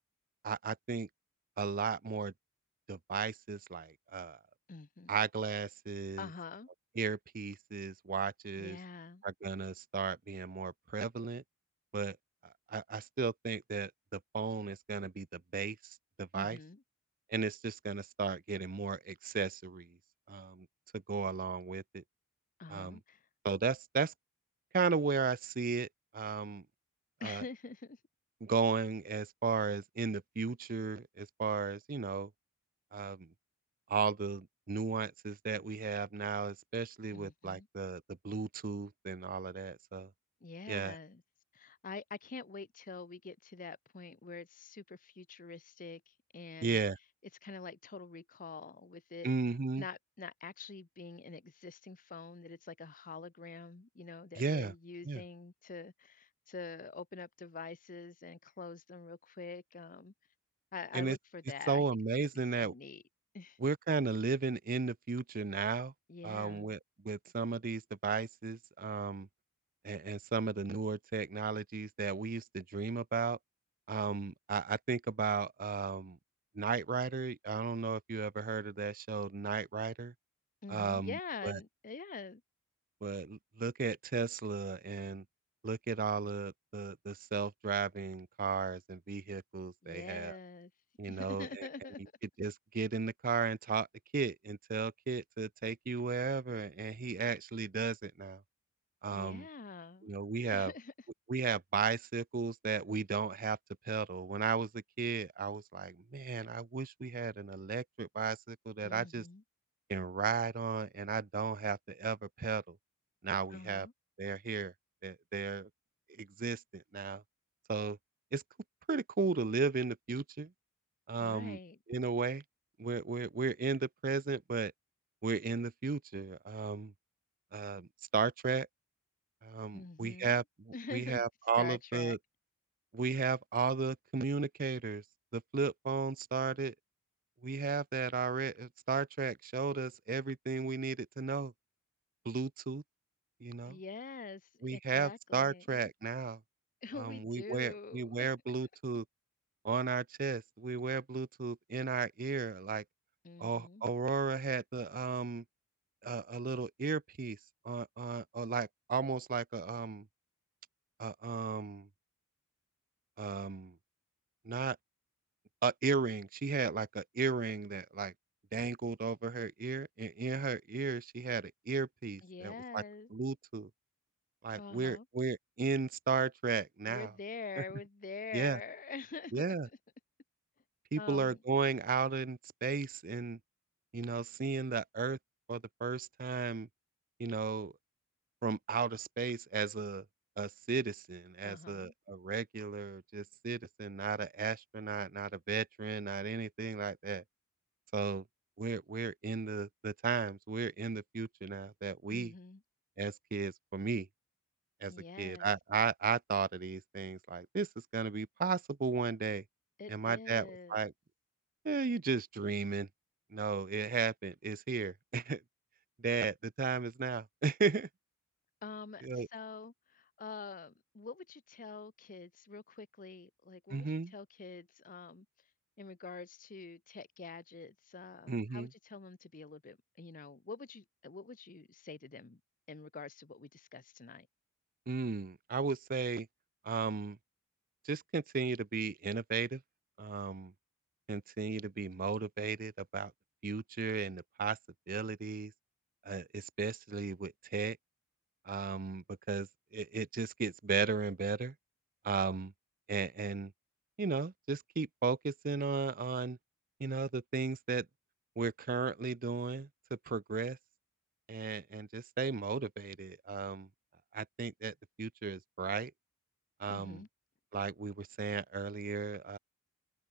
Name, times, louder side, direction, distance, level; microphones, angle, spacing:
voice 1, 0.4-1.1 1.6-2.3 2.9-4.4 5.1-6.3 7.0-8.8 9.2-11.4 11.9-12.2 12.4-16.6 17.3-19.9 20.3-20.7 20.9-22.0 22.7-23.0 23.4-24.1 24.7-25.9 26.1-26.6 27.2-27.4 28.4-32.3 32.9-33.3 33.9-40.1 40.7-41.0 46.6-47.0 49.2-49.8 54.3-54.7 55.1-55.2 60.9-61.2 61.7-62.7 63.6-65.9 66.2-66.8 67.0-69.3 69.8-73.4 73.9-76.2 76.5-80.1 80.7-81.6 83.0-85.2 85.6-90.4 91.0-91.7 92.4-93.9 94.1-98.4 99.0-99.5 100.0-100.7 101.3-103.6 103.8-109.2 109.9-112.8 113.2-113.9 114.2-114.7 115.0-115.7 116.2-117.2 117.7-118.0 118.3-118.4 118.9-120.5 121.1-121.6 121.9-122.4 122.8-124.7 125.2-126.9 127.5-127.9 128.1-128.7 129.4-132.2 132.9-135.0 135.3-136.7 137.4-141.5 142.2-142.8 143.4-143.8 144.6-146.4 147.0-149.0 149.6-152.8 153.4-155.4 156.0-157.4 157.6-160.0 161.0-161.9 163.2-163.8 164.4-164.8 165.6-168.1 168.5-172.8 173.1-173.7 174.4-177.1 177.6-177.7 178.3-178.6 179.3-179.7 180.9-183.4 183.9-185.2 185.5-186.7 187.2-187.7 188.4-190.0 190.4-197.2 197.9-198.2 198.6-202.3 203.0-204.1 204.8-204.9 205.2-207.7 207.9-209.4 209.9-210.9 211.6-212.9 213.3-215.4 216.0-217.9 219.0-219.3 223.7-224.1 228.3-228.7 234.9-236.3 236.6-237.2 237.8-239.6 240.0-240.5 241.1-243.1 243.4-244.6 244.9-245.5 246.0-247.8 248.5-249.5 249.7-251.5 252.0-252.5 252.9-253.5 254.0-256.4 256.8-257.9 258.4-260.6 261.3-263.7 264.1-265.9 266.6-267.0 267.5-269.4, right 5 dB, 40° right, 0.6 m, -35 dB
voice 2, 4.7-5.1 6.2-6.7 8.6-9.2 16.3-16.8 22.6-23.2 27.2-28.0 37.1-37.7 40.4-41.2 41.5-46.8 47.4-49.3 49.8-60.1 60.7-61.8 62.2-63.0 63.3-63.6 66.1-66.7 80.6-82.4 89.8-90.7 91.1-92.0 99.1-100.1 100.4-100.9 108.8-109.4 113.5-113.9 121.2-121.8 129.7-130.4 130.7-131.2 131.6-132.2 143.7-145.8 146.8-148.3 153.2-153.8 172.2-173.1 174.5-175.0 176.9-179.4 181.0-181.4 191.4-191.9 202.1-202.6 204.9-205.5 209.8-210.8 218.6-225.3 225.8-232.4 232.7-234.3 266.7-267.1, left 4 dB, 35° left, 0.7 m, -46 dB
head